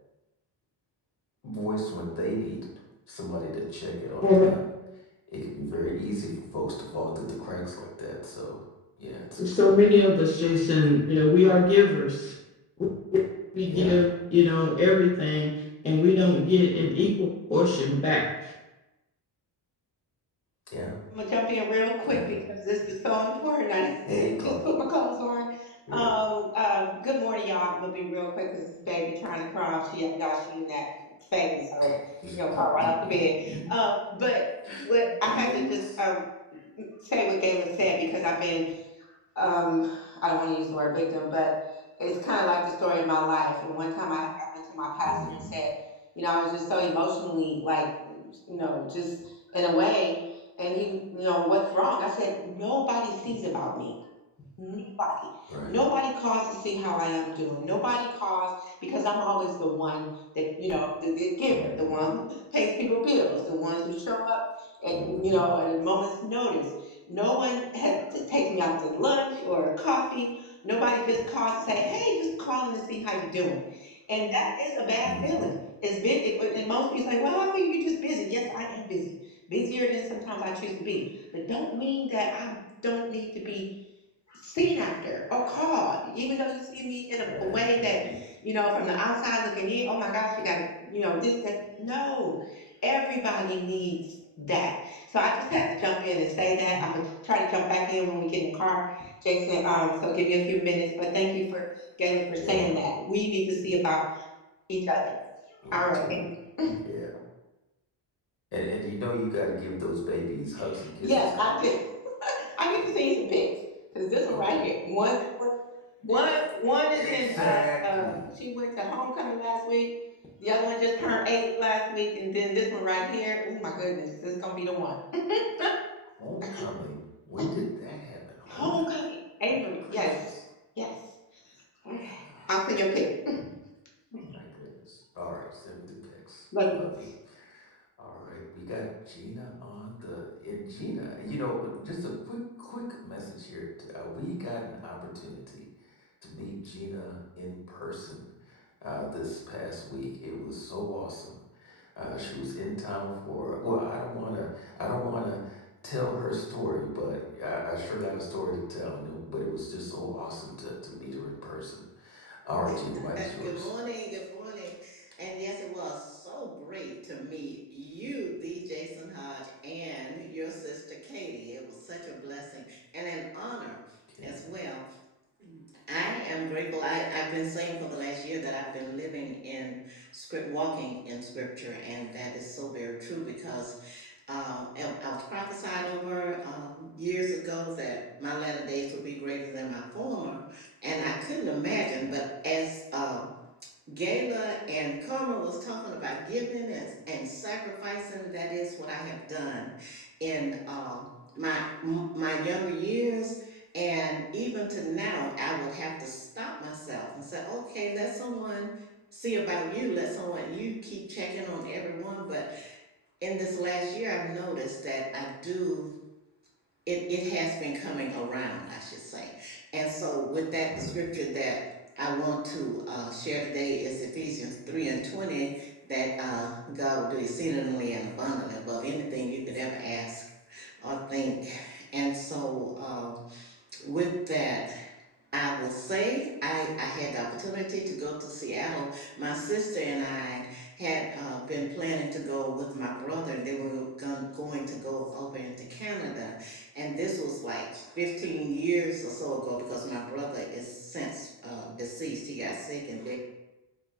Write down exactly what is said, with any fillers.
voice when they need somebody to check it on them, Yeah. it can be very easy for folks to fall through the cracks like that. So yeah, it's So many of us, Jason, you know, we are givers. We we yeah, give, you know, everything, and we don't get an equal portion back. yeah, I'm gonna jump in real quick yeah. because this is so important. I Hey, just put my Coffee. clothes on. Yeah, Um, uh, good morning, y'all. I'm gonna be real quick because this baby trying to cry. She, y'all, she in that phase, so you know, crawl right off the bed. Um, but what I had to just yes. um say what Galen said because I've been um I don't want to use the word victim, but it's kind of like the story of my life. And one time I, I went to my pastor and Mm-hmm. said, you know, I was just so emotionally like, you know, just in a way. And he, you know, what's wrong? I said, nobody sees about me. Nobody. Right. Nobody calls to see how I am doing. Nobody calls because I'm always the one that, you know, the, the giver, the one who pays people bills, the ones who show up at, you know, at a moment's notice. No one has t- takes me out to lunch or coffee. Nobody just calls to say, "Hey, just calling to see how you doing," and that is a bad Mm-hmm. feeling. It's bit, it, and most people say, "Well, I figure you're just busy." Yes, I am busy, busier than sometimes I choose to be, but don't mean that I don't need to be seen after or called, even though you see me in a, a way that, Right. you know, from the outside looking in, oh my gosh, you got to, you know, this, that. No, everybody needs that. So I just had to jump in and say that. I'm going to try to jump back in when we get in the car, Jason. Um, so give you a few minutes, but thank you for, Galen, for Yeah, saying that. We need to see about each other. All right. Thank you. yeah. And and you know you got to give those babies hugs and kisses Yes, I now. do. I need to see you some pics because this one right Okay. here, one, one, one one is in. Uh, uh, Exactly. she went to homecoming last week. The other one just turned eight last week, and then this one right here. Oh my goodness, this is gonna be the one. Homecoming. When did that happen? Homecoming. Homecoming, My Avery. Yes, gracious. yes. I'll send you a pic. My goodness. All right, send me the pics. Love you. Love you. All right, we got Gina on the and Gina. You know, just a quick quick message here. To, uh, we got an opportunity to meet Gina in person uh, this past week. It was so awesome. Uh, she was in town for well, I don't want to I don't want to tell her story, but I, I sure got a story to tell. And it, but it was just so awesome to to meet her in person. All right, Gina, Mike is Good yours. morning, good morning. And yes, it was so great to meet you, the Jason Hodge, and your sister Katie. It was such a blessing and an honor Okay. as well. I am grateful. I, I've been saying for the last year that I've been living in script, walking in scripture, and that is so very true because uh, I I was prophesied over um, years ago that my latter days would be greater than my former, and I couldn't imagine. But as um, Gayla and Carmen was talking about giving and, and sacrificing, that is what I have done in um, my m- my younger years. And even to now, I would have to stop myself and say, okay, let someone see about you. Let someone, you keep checking on everyone. But in this last year, I've noticed that I do it it has been coming around, I should say. And so with that, the Mm. scripture that I want to uh, share today is Ephesians three and twenty, that uh, God will do exceedingly and abundantly above anything you could ever ask or think. And so uh, with that, I will say I, I had the opportunity to go to Seattle. My sister and I had uh, been planning to go with my brother, and they were gon- going to go over into Canada. And this was like fifteen years or so ago because my brother is since uh, deceased. He got sick and they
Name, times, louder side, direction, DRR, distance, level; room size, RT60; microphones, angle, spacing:
voice 1, 1.4-2.7 3.1-4.6 5.3-8.7 9.0-9.7 13.7-14.0 20.7-21.0 22.0-22.3 24.1-24.7 25.9-26.1 31.8-32.0 32.2-33.2 33.4-33.7 34.7-34.9 35.2-36.0 45.0-45.5 55.5-55.8 61.5-61.7 64.9-65.4 75.0-75.5 87.2-88.0 96.7-96.9 102.4-102.8 105.6-106.2 106.8-107.1 108.5-111.1 111.4-111.5 112.8-112.9 114.3-114.7 116.1-116.4 116.9-118.3 126.2-129.1 129.9-130.4 132.2-132.5 134.3-137.7 138.0-145.7 146.2-163.7 174.2-174.4 220.7-221.1, left 1 dB, 60° left, -1 dB, 1.2 m, -35 dB
voice 2, 9.4-12.3 13.5-15.5 15.8-18.5, left 4 dB, 15° left, -5 dB, 0.6 m, -21 dB
voice 3, 21.1-30.8 31.3-32.0 32.3-34.5 34.8-36.2 36.8-38.7 39.4-41.6 42.0-45.7 46.2-49.2 49.5-50.3 50.6-53.9 54.6-55.2 55.6-58.5 58.8-60.1 60.3-64.4 64.8-70.3 70.6-75.6 75.8-79.0 79.5-81.0 81.3-83.6 84.3-88.1 88.4-91.5 91.8-94.0 94.4-101.6 102.0-104.3 104.7-105.1 105.7-106.3 106.6-106.8 111.0-111.8 112.2-113.5 113.9-115.5 116.0-119.9 120.4-125.7 126.4-126.6 127.4-127.5 128.5-130.2 130.8-130.9 131.8-133.5 134.1-134.2 136.5-136.8, left 1 dB, 40° left, -2 dB, 0.9 m, -28 dB
voice 4, 162.7-173.8 174.2-174.8 175.4-193.3 193.9-201.1 201.3-208.8 209.1-212.8 213.2-215.9 216.9-221.6 222.0-234.9 235.3-253.2, right 2 dB, 25° right, -4 dB, 0.7 m, -34 dB
4.5 x 2.3 x 2.3 m, 0.98 s
cardioid pair, 120°, 44 cm